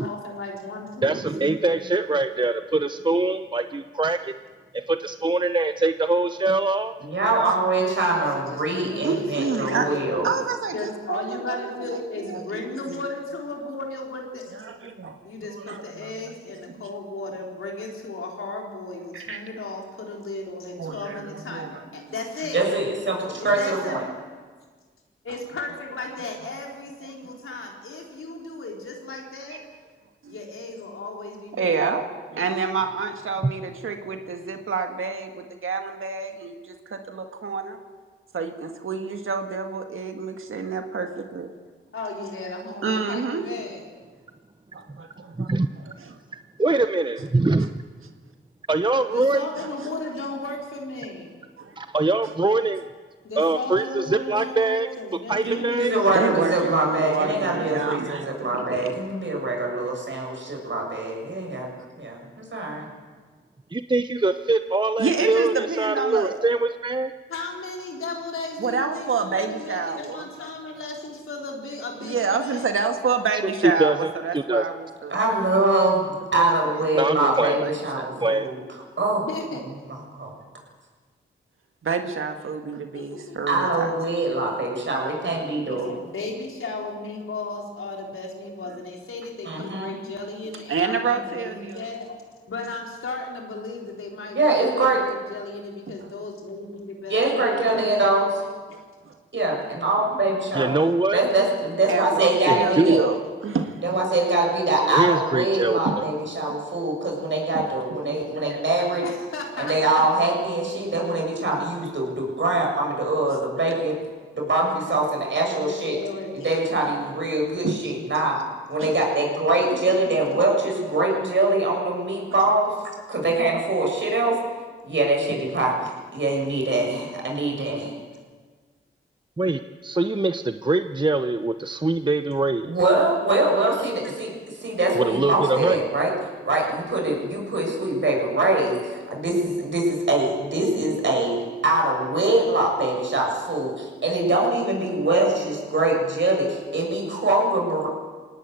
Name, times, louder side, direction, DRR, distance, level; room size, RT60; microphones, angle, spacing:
voice 1, 0.0-1.2 7.8-10.3 10.7-14.5 14.8-14.9 15.2-22.7 23.4-24.2 25.2-29.6 30.3-31.8 41.9-43.9 49.1-51.3 53.2-56.8 57.4-57.6 67.3-72.7 79.2-79.7 82.9-83.4 85.6-92.2 92.4-97.9 102.4-102.8 109.0-109.8 115.0-116.8 119.7-120.4, left 3 dB, 85° left, 1 dB, 4.1 m, -35 dB
voice 2, 1.0-4.3 4.7-6.9 33.4-33.5 45.5-45.7 46.6-47.8 48.7-49.5 51.8-52.8 53.4-54.9 55.3-55.9 63.7-67.1 73.8-74.6 77.0-77.6 78.2-78.5 100.5-101.2 102.5-102.9 104.8-105.8 129.4-132.7 134.9-135.8, right 2 dB, 20° right, 10 dB, 0.9 m, -23 dB
voice 3, 7.0-10.2 22.5-24.0 55.4-61.7 62.0-62.9 75.1-76.0 76.3-78.6 79.0-79.2 80.1-80.4 83.5-85.9 89.5-90.0 94.3-95.0 97.1-98.4 99.3-100.8 101.1-103.0 103.8-109.0 109.6-114.0 114.3-116.0 116.4-118.4 118.7-124.4 124.8-127.9 132.6-134.3 134.6-136.1 136.5-141.4 141.6-147.9, right 2 dB, 65° right, 1 dB, 7.1 m, -23 dB
voice 4, 9.0-9.8 10.2-13.0 14.5-15.2 15.4-16.4 19.1-19.4 20.8-22.1 26.4-26.5 30.2-30.3 31.6-32.0 32.3-37.8 38.3-41.5 42.8-43.4 44.7-45.5 47.6-47.7 49.6-49.9 51.6-51.7 56.1-59.0 61.8-61.9 65.0-66.4 68.6-70.3 72.0-75.2 76.3-78.2 81.8-83.9 90.7-91.9 101.9-103.8 105.8-105.9 107.5-107.6 110.9-111.0 117.6-117.7 118.8-118.9, right 5 dB, 85° right, 6 dB, 1.8 m, -28 dB
21.5 x 17.5 x 9.4 m, 1.5 s
cardioid pair, 40°, 21 cm